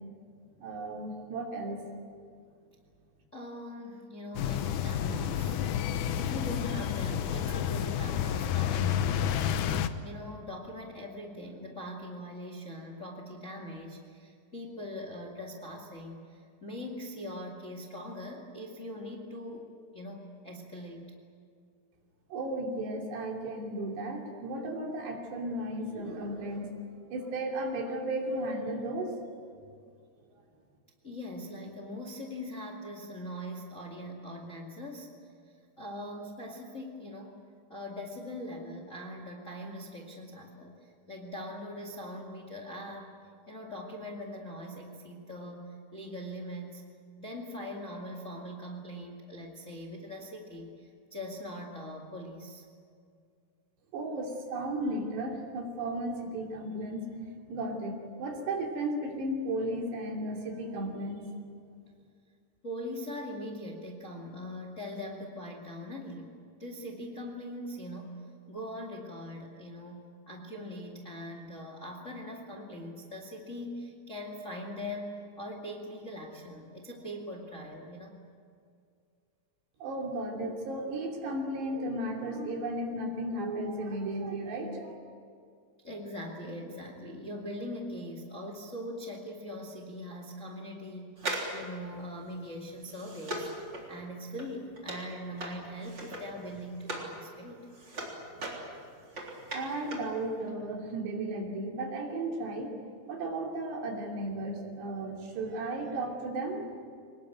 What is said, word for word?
Uh, what else? Um, you know, maybe families. If you don't have them, it's equal to families covering you. You know, document everything: the parking violation, property damage, people uh, trespassing. Makes your case stronger if you need to, you know, escalate. Oh, yes, I can do that. What about the actual noise uh, complaints? Is there a better way to handle those? Yes, like uh, most cities have this noise audience ordinances, uh, specific, you know, uh, decibel level and uh, time restrictions as well. Like download a sound meter app, you know, document when the noise exceed the legal limits, then file normal formal complaint, let's say with the city, just not uh, police. Oh, sound meter, a formal city complaints. Got it. What's the difference between police and uh, city complaints? Police are immediate. They come, uh, tell them to quiet down and leave. This city complaints, you know, go on record, you know, accumulate, and uh, after enough complaints, the city can fine them or take legal action. It's a paper trial, you know. Oh, got it. So each complaint matters even if nothing happens immediately, right? Exactly, exactly. You're building a case. Also, check if your city has community, you know, uh, mediation surveys, and it's free and might help if they are willing to participate. I doubt uh, they will agree, but I can try. What about the other neighbors? Uh, should I talk to them?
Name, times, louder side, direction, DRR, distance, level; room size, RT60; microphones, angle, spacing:
voice 1, 0.6-1.8 22.3-26.7 27.1-29.2 53.9-57.2 57.5-61.3 79.8-84.9 99.5-102.8 103.1-106.7, right 1 dB, 80° right, 1 dB, 5.1 m, -34 dB
voice 2, 3.3-9.6 10.0-19.7 19.9-21.1 31.0-35.1 35.8-37.3 37.7-43.1 43.5-46.8 47.2-52.6 62.6-66.3 66.6-68.2 68.5-78.2 85.8-91.2 91.5-93.5 93.9-97.7, left 1 dB, 30° left, 2 dB, 1.6 m, -41 dB
sound 1, 4.3-9.9, left 9 dB, 85° left, 1.7 m, -30 dB
sound 2, 91.2-97.1 97.5-100.2 100.4-100.5, right 1 dB, 25° right, 4.0 m, -39 dB
24.5 x 20.0 x 9.2 m, 2.3 s
omnidirectional pair, 4.8 m